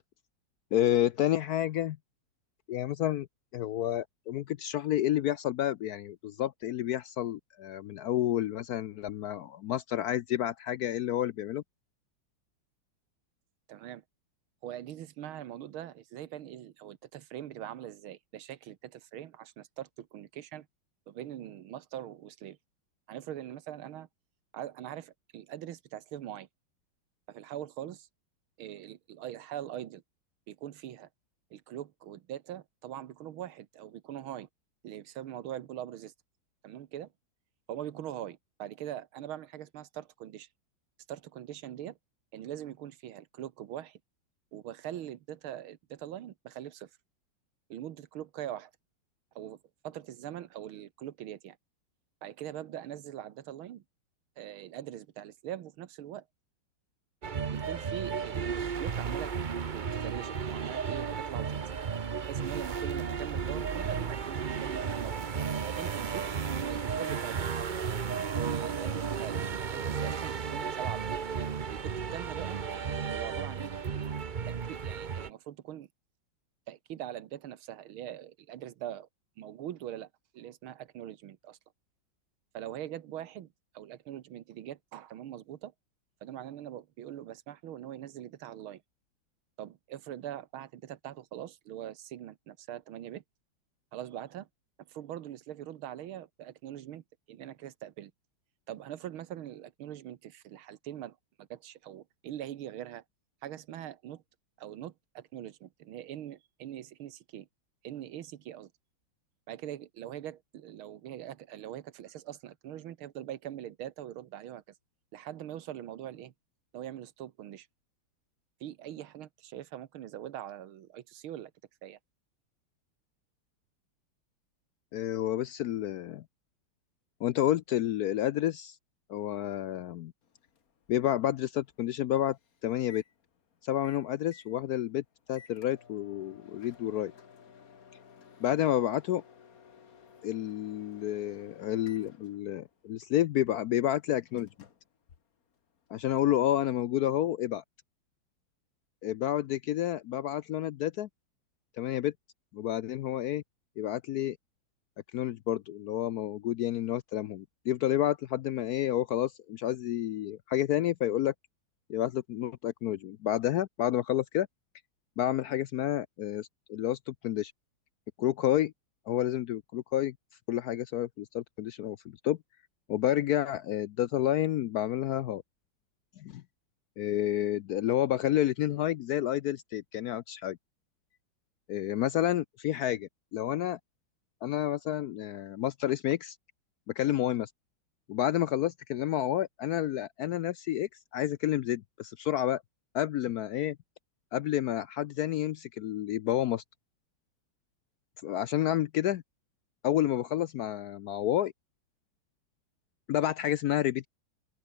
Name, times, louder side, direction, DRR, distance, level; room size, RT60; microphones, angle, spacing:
voice 1, 0.7-2.0 2.7-3.3 3.5-11.6 124.9-126.2 127.2-128.8 129.1-130.1 130.9-132.4 132.6-133.0 133.6-135.0 135.3-137.1 138.4-139.2 140.2-144.5 145.9-147.6 149.0-151.1 151.8-152.1 152.5-153.4 153.8-154.4 155.1-161.3 161.9-164.5 165.2-167.5 168.2-168.7 169.1-170.1 170.5-172.4 172.9-175.4 176.2-176.4 177.0-180.6 181.7-183.8 184.4-186.4 186.9-187.5 188.1-192.6 192.9-193.8 194.3-196.6 198.2-199.2 199.8-201.5 203.1-204.1, left 12 dB, 80° left, 0.8 m, -30 dB
voice 2, 13.7-14.0 14.6-20.7 21.1-22.6 23.1-24.1 24.5-26.5 27.3-28.1 28.6-30.0 30.5-31.1 31.5-34.5 34.8-36.1 36.6-37.1 37.7-40.5 41.1-42.0 42.3-44.0 44.5-46.9 47.7-48.7 49.4-51.6 52.2-53.8 54.4-56.3 57.5-59.3 59.7-61.6 62.2-65.2 65.7-66.3 66.6-67.6 68.3-71.1 71.7-72.6 73.1-73.7 74.5-75.9 76.7-79.1 79.4-81.6 82.5-85.7 86.2-88.8 89.6-93.2 93.9-94.5 94.9-98.1 98.7-103.0 103.4-104.2 104.6-107.5 107.8-108.7 109.5-114.6 115.1-116.3 116.7-117.7 118.6-121.5 121.8-122.0, right 11 dB, 90° right, 1.9 m, -42 dB
sound 1, 57.2-75.3, right 6 dB, 70° right, 0.4 m, -34 dB
Microwave oven, 130.2-145.9, left 7 dB, 45° left, 1.8 m, -57 dB
open air
omnidirectional pair, 2.2 m